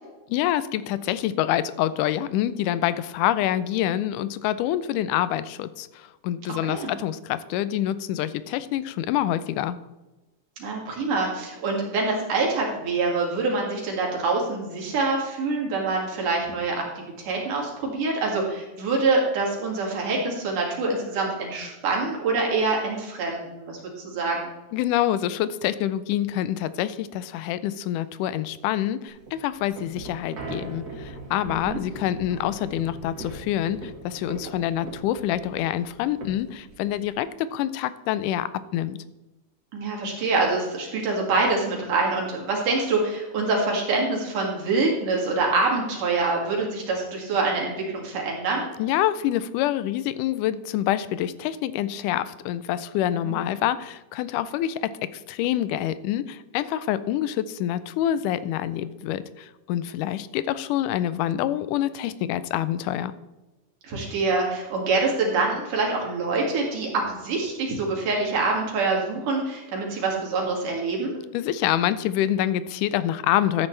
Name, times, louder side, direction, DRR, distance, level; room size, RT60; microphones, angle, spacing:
voice 1, 0.3-9.8 24.7-39.0 48.8-63.1 71.3-73.7, left 12 dB, 80° left, 15 dB, 2.0 m, -26 dB
voice 2, 6.5-6.9 10.6-23.8 24.0-24.5 31.5-31.8 39.7-48.7 53.1-53.3 63.8-71.2, right 3 dB, 75° right, -1 dB, 3.8 m, -25 dB
sound 1, 29.1-37.3, right 2 dB, 50° right, 2.8 m, -40 dB
13.0 x 8.7 x 3.3 m, 1.1 s
omnidirectional pair, 3.7 m